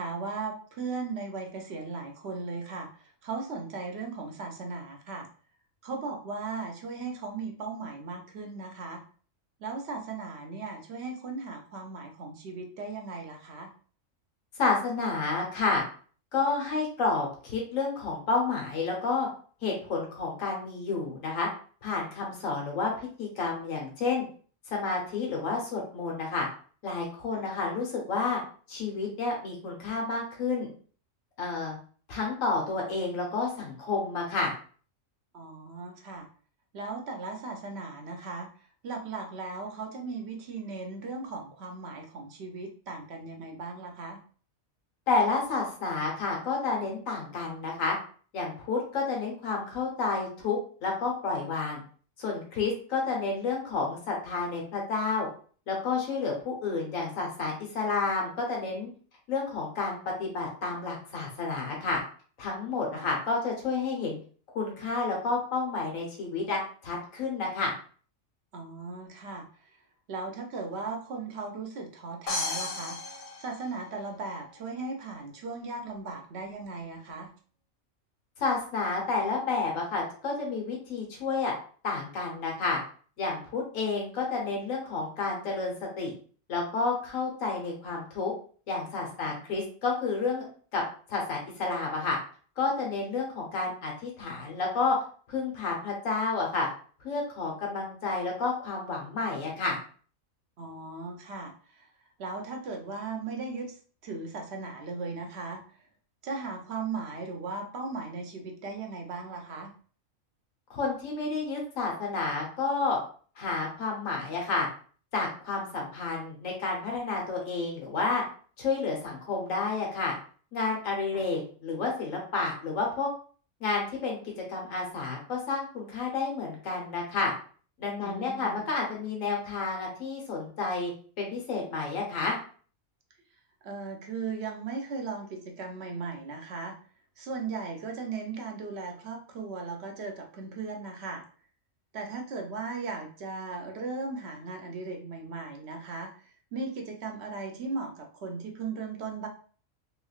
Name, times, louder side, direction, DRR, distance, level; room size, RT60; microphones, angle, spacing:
voice 1, 0.0-5.3 5.8-9.0 9.6-13.7 27.3-27.5 35.3-36.3 36.7-38.5 38.8-44.2 62.9-63.1 68.5-69.5 70.1-73.0 73.4-77.3 89.2-89.5 100.6-101.9 102.2-105.6 106.2-109.7 121.1-121.2 128.0-128.6 133.6-136.7 137.2-141.2 141.9-149.3, right 4 dB, 60° right, 3 dB, 0.9 m, -37 dB
voice 2, 14.6-15.8 16.3-19.3 19.6-21.5 21.8-22.9 23.2-24.2 24.7-26.5 26.8-28.4 28.7-30.7 31.4-31.8 32.1-34.5 45.1-48.0 48.3-51.8 52.2-55.3 55.7-58.9 59.3-62.0 62.4-64.2 64.5-67.7 78.4-81.5 81.8-82.8 83.2-86.1 86.5-88.3 88.7-90.4 90.7-90.8 91.1-92.2 92.6-95.0 95.3-96.7 97.0-99.8 110.7-113.0 113.4-114.7 115.1-118.2 118.6-120.1 120.5-123.1 123.6-127.3 127.8-130.9 131.2-132.4, left 4 dB, 80° left, -1 dB, 1.4 m, -30 dB
sound 1, 72.3-74.2, left 3 dB, 65° left, 0.3 m, -34 dB
3.4 x 3.1 x 2.3 m, 0.43 s
omnidirectional pair, 1.4 m